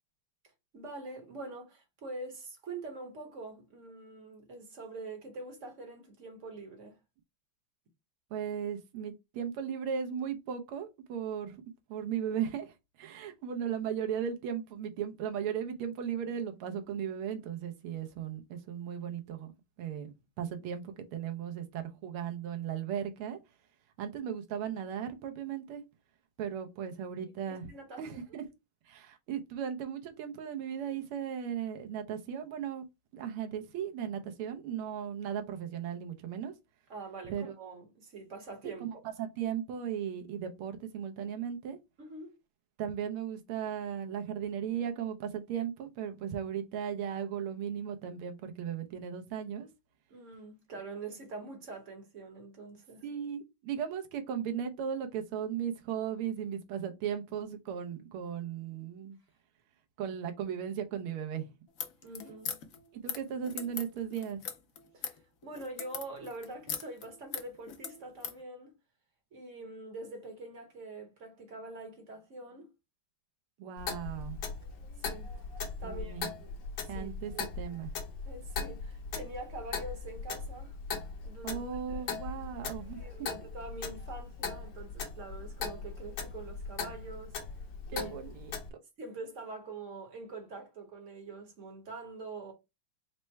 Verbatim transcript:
Vale, bueno, pues cuéntame un poco mm, sobre qué te gusta hacer en tu tiempo libre. Pues mi tiempo libre es muy poco por, por mi bebé. Bueno, la mayoría del tiempo, mi tiempo, la mayoría de mi tiempo libre lo paso con mi bebé, entonces sí es un, es un muy bonito eh, pasatiempo que tenemos estar jugando en la alberca. Antes me gustaba nadar propiamente, pero pues ahorita ¿Hiciste natación? y durante mucho tiempo de mi vida hice natación, bueno, ajá, de sí, de natación, no nada profesional ni mucho menos, Ah, vale, pero como, sí, sí, como pasatiempo. pasatiempo y, y deporte simultáneamente. Ujú. También me gusta la jardinería como pasatiempo, pero pues ahorita ya hago lo mínimo también porque el bebé tiene dos años. Mm, claro, necesita mucha atención entonces. Sí, digamos que combiné todo lo que son mis hobbies y mis pasatiempos con, con, con la convivencia con mi bebé. Ujú. ¿Y tú qué estás haciendo en estos días? Bueno, yo la verdad que soy bastante deportista también y mm, desde pequeña que practicaba la equitación. Wow, Sí, también, me sí, encanta ese tema. eh, sí, tenía caballos en casa Oh, durante, wow. sí, durante toda mi infancia, entonces claro, es como que crecí con los caballos Qué y bonito. siempre estaba como en contacto con ellos montando.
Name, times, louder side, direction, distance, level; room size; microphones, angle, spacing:
voice 1, 0.7-7.0 27.2-28.0 36.9-38.9 42.0-42.4 50.1-53.0 62.0-62.6 64.9-68.7 69.3-72.7 75.0-75.3 75.8-76.6 76.8-77.4 78.3-80.7 81.2-82.0 83.0-87.4 87.9-88.1 89.0-92.5, right 2 dB, 45° right, 1.1 m, -45 dB
voice 2, 8.3-11.6 11.9-19.5 19.8-23.4 24.0-25.8 26.4-27.7 28.0-28.4 28.9-32.9 33.1-36.5 37.3-37.5 38.6-38.9 39.2-41.8 42.8-49.7 53.0-59.2 60.0-61.5 62.9-64.4 73.6-74.4 75.8-76.3 76.9-77.9 81.4-83.0 87.9-88.6, right 8 dB, 80° right, 1.6 m, -36 dB
sound 1, 61.7-68.4, left 8 dB, 90° left, 0.7 m, -40 dB
Clock, 73.8-88.7, left 5 dB, 60° left, 1.3 m, -39 dB
4.3 x 2.1 x 4.4 m
omnidirectional pair, 2.4 m